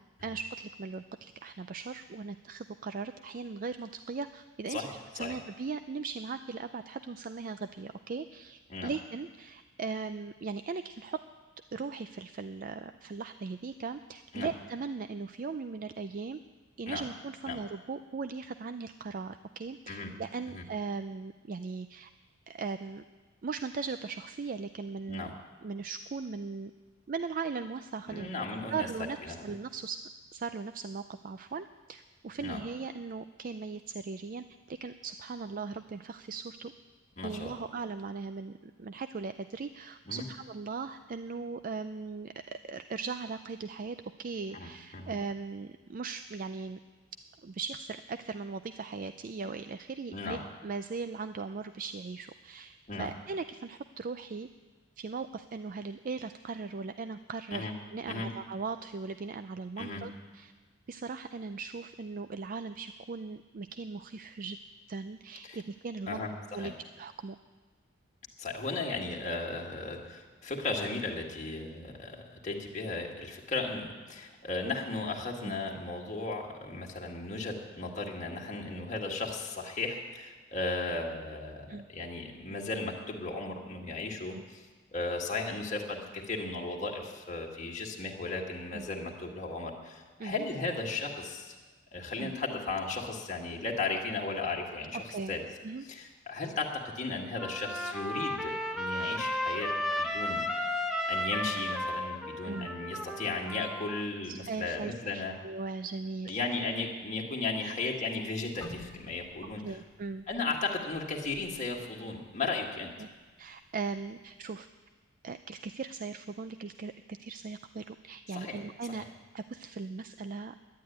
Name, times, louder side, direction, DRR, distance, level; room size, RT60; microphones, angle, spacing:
voice 1, 0.2-4.9 5.1-11.2 11.7-16.4 16.8-22.1 22.5-23.0 23.4-25.3 25.6-26.7 27.1-28.3 28.7-30.0 30.3-36.7 37.2-46.8 47.4-54.5 55.0-60.5 60.9-64.6 64.9-66.2 66.5-67.4 75.4-75.5 81.7-81.9 88.7-88.9 90.2-90.4 92.2-92.4 95.1-95.4 95.6-95.8 102.4-102.7 104.2-106.4 107.6-107.7 109.6-110.2 113.0-113.1 113.4-114.7 115.2-116.9 117.2-119.0 119.3-120.5, right 4 dB, 40° right, 10 dB, 0.4 m, -39 dB
voice 2, 4.7-5.4 8.7-8.9 14.3-14.5 16.9-17.0 17.5-17.6 19.9-20.1 20.5-20.6 25.1-25.3 28.0-28.9 29.2-29.5 32.4-32.6 37.2-37.5 40.1-40.2 44.5-45.1 50.1-50.4 52.9-53.1 57.5-57.7 58.1-58.3 59.8-60.0 65.4-65.6 66.1-66.7 68.4-84.6 84.9-91.6 91.9-95.5 95.8-99.7 100.0-100.4 101.1-105.3 106.2-109.6 110.3-112.9 118.3-118.6 118.9-119.0, left 3 dB, 35° left, -1 dB, 1.9 m, -36 dB
Trumpet, 97.4-104.0, left 1 dB, ahead, 1.0 m, -34 dB
sound 1, 108.6-112.6 113.0-113.3 113.9-114.2, left 2 dB, 20° left, 1.8 m, -51 dB
11.5 x 10.5 x 9.3 m, 1.4 s
head